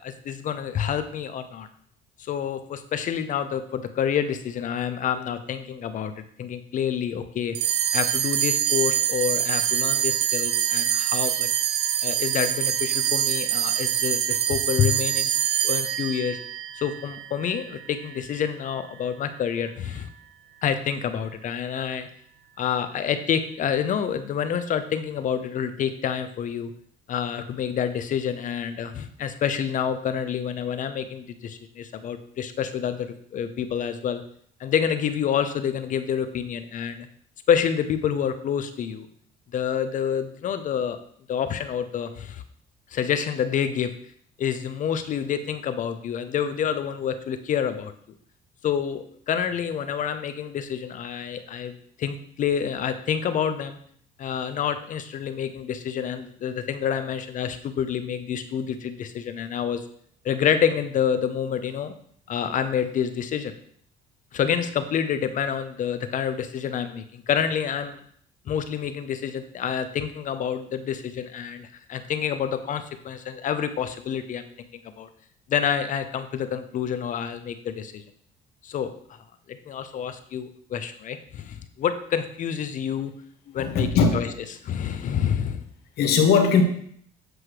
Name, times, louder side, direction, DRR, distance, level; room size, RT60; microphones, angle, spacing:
voice 1, 0.0-1.7 2.2-7.6 7.9-11.5 12.0-15.3 15.6-16.4 16.7-20.1 20.6-22.1 22.6-26.7 27.1-34.2 34.6-37.1 37.5-39.1 39.5-41.0 41.3-42.4 42.9-43.9 44.4-47.9 48.6-51.7 52.0-53.8 54.2-59.8 60.2-61.9 62.3-63.5 64.3-68.0 68.5-75.1 75.5-78.0 78.6-78.9 79.5-83.1 83.5-84.3 84.6-85.6, left 8 dB, 50° left, 10 dB, 0.5 m, -28 dB
sound 1, 7.5-18.2, right 10 dB, 75° right, 0.6 m, -25 dB
voice 2, 83.6-84.2 86.0-86.6, left 6 dB, 75° left, 6 dB, 1.1 m, -19 dB
7.8 x 3.1 x 4.8 m, 0.63 s
cardioid pair, 110°, 17 cm